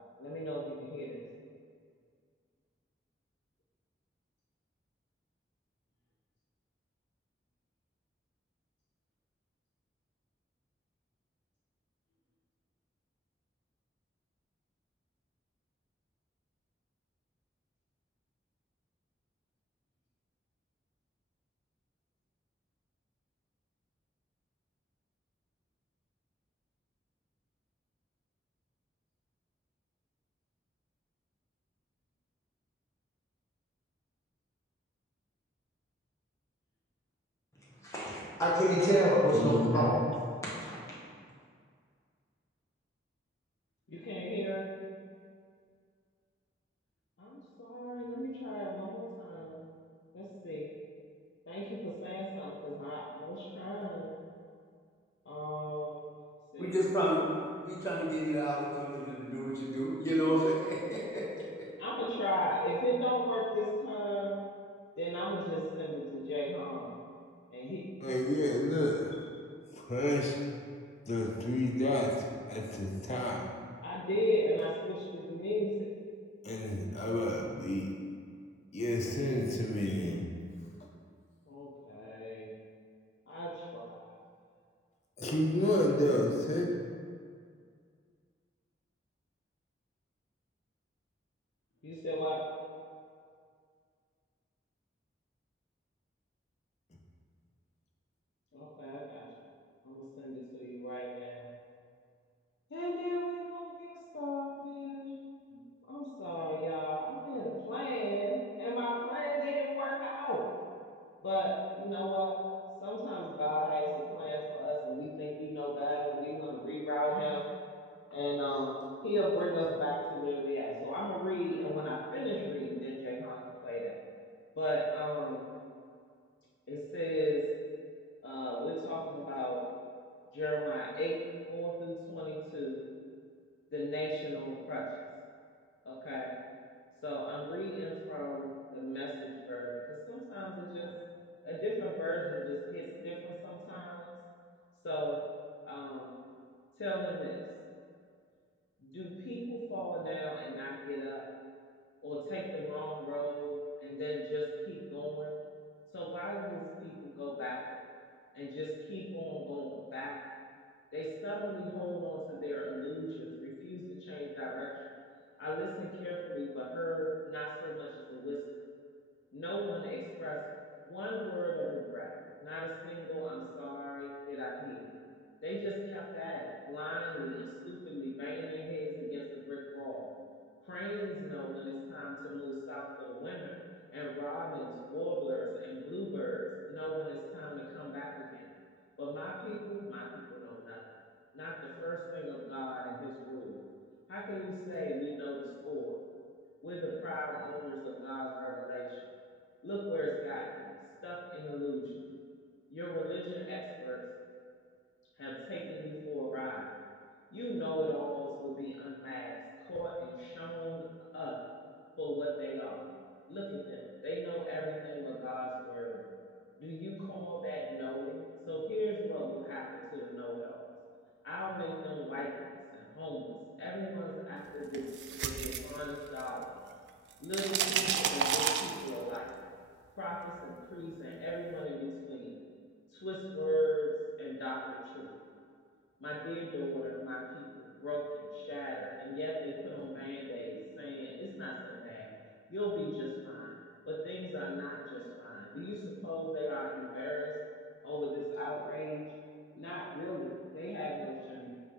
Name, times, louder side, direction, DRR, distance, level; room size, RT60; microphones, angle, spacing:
voice 1, 0.2-1.2 43.9-44.7 47.2-49.6 50.1-50.7 51.5-54.2 55.3-56.2 56.5-56.7 61.8-64.4 65.0-66.9 67.5-67.8 73.8-75.9 81.5-82.6 83.3-84.2 91.8-92.5 98.5-99.3 99.8-101.5 102.7-105.2 105.5-105.6 105.9-110.5 111.2-112.4 112.8-117.4 118.1-118.8 119.0-124.0 124.6-125.5 126.7-127.4 128.2-129.6 130.3-131.2 131.5-132.8 133.7-134.8 135.9-136.3 137.0-140.9 141.4-144.1 144.8-145.2 145.6-146.1 146.8-147.4 148.8-151.2 152.0-155.3 155.9-157.8 158.3-160.2 160.9-164.7 165.4-168.4 169.3-170.4 170.9-172.1 172.4-174.9 175.4-180.1 180.7-183.6 183.9-188.5 189.0-190.8 191.3-193.6 194.1-196.0 196.6-199.0 199.6-200.7 201.0-201.9 202.7-204.0 205.2-206.7 207.3-209.4 209.7-210.8 211.1-211.4 212.0-212.9 213.3-216.0 216.6-220.7 221.2-224.9 225.2-226.5 227.2-229.3 230.0-232.4 232.9-233.9 234.2-235.1 236.0-242.1 242.5-243.5 243.9-247.3 247.8-249.0 249.6-251.5, equal, 80° left, -4 dB, 0.6 m, -37 dB
voice 2, 37.8-40.0 40.4-41.0 56.6-57.2 57.5-61.4, equal, 15° left, -6 dB, 1.1 m, -30 dB
voice 3, 39.3-39.8 68.0-69.3 69.7-70.4 71.1-73.5 76.4-77.9 78.7-80.3 85.2-86.7, left 1 dB, 35° left, 0 dB, 0.6 m, -31 dB
sound 1, 224.7-226.4 226.7-229.2, right 7 dB, 65° right, 0.3 m, -32 dB
7.9 x 3.5 x 3.4 m, 2.1 s
head